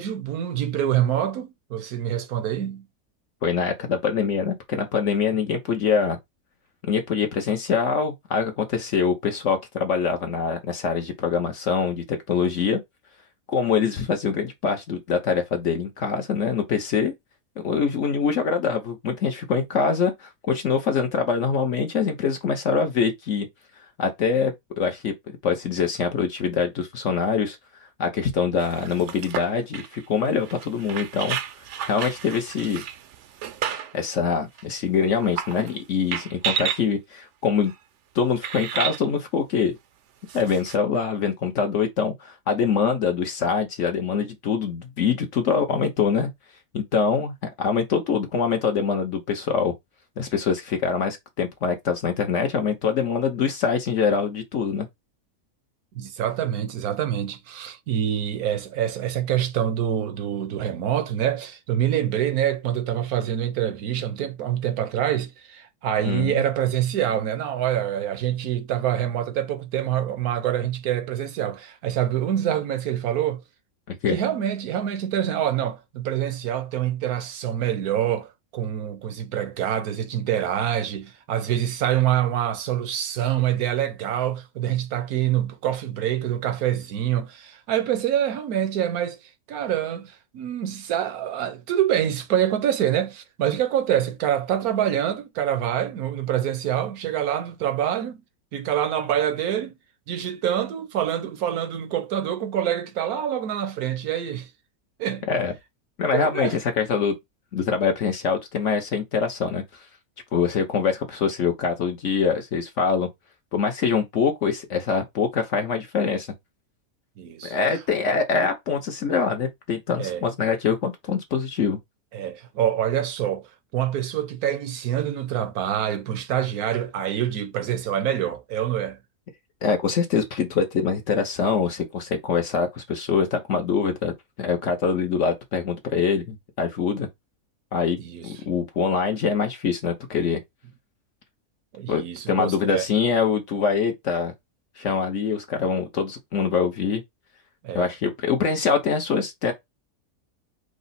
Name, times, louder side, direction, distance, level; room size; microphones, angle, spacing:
voice 1, 0.0-2.9 55.9-73.4 74.1-89.2 89.5-98.2 98.5-99.7 100.1-104.5 105.0-105.3 106.1-106.6 117.2-117.5 120.0-120.2 122.1-129.0 138.0-138.3 141.7-142.9 147.6-147.9, right 10 dB, 80° right, 1.2 m, -26 dB
voice 2, 3.4-6.2 6.8-12.8 13.5-17.1 17.6-23.5 24.0-25.1 25.4-27.6 28.0-31.4 31.9-32.8 33.7-37.7 38.1-39.7 40.3-46.3 46.7-49.7 50.2-54.9 66.0-66.4 73.9-74.2 105.3-105.5 106.0-107.2 107.5-109.8 110.3-113.1 113.5-116.3 117.4-121.8 129.6-137.1 137.7-138.0 138.2-140.4 141.9-144.3 144.8-147.0 147.7-149.5, left 6 dB, 60° left, 1.0 m, -24 dB
sound 1, 28.6-34.0 34.6-34.7 35.2-35.8 36.1-36.8 37.7-37.8 38.4-39.0 40.3-40.8, right 9 dB, 65° right, 0.7 m, -31 dB
4.9 x 2.0 x 4.0 m
omnidirectional pair, 1.5 m